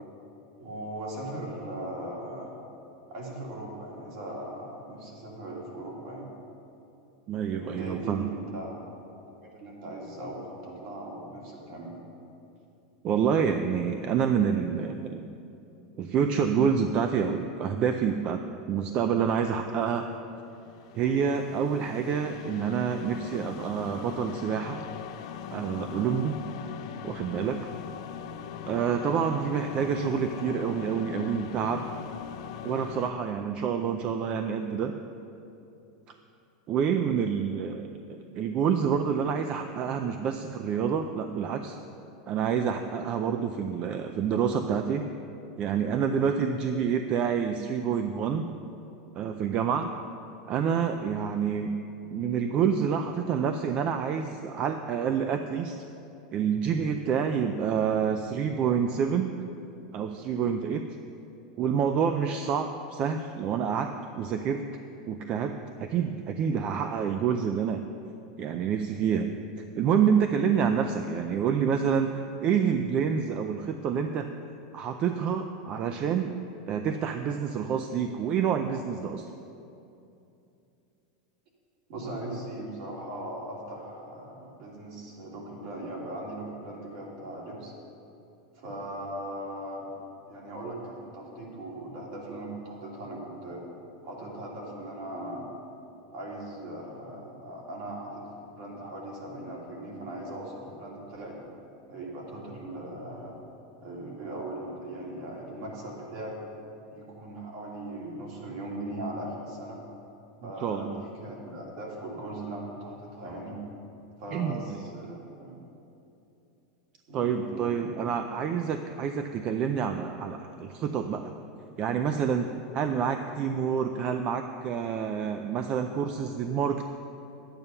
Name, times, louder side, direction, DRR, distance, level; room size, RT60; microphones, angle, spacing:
voice 1, 0.6-2.5 3.1-6.3 7.6-8.9 9.4-11.9 81.9-87.7 88.5-89.9 90.3-93.6 94.0-95.5 96.1-101.4 101.9-103.4 103.8-106.4 106.9-109.8 110.4-113.6 114.2-115.5 117.1-117.9, right 1 dB, 50° right, -3 dB, 2.7 m, -39 dB
voice 2, 7.3-8.3 13.0-15.3 16.0-20.1 20.9-24.8 25.5-26.4 27.0-27.7 28.7-31.9 32.6-34.9 36.7-41.8 42.3-45.1 45.6-48.5 49.1-49.9 50.5-51.8 52.1-55.8 56.3-59.4 59.9-60.9 61.6-64.6 65.1-67.8 68.4-69.3 69.8-74.3 74.7-76.4 76.7-79.3 110.4-111.0 114.3-115.1 117.1-121.3 121.8-122.5 122.7-126.9, right 7 dB, 30° right, 7 dB, 0.4 m, -28 dB
sound 1, 20.5-33.1, left 8 dB, 55° left, 0.6 m, -40 dB
11.0 x 9.0 x 5.4 m, 2.8 s
supercardioid pair, 160°, 4 cm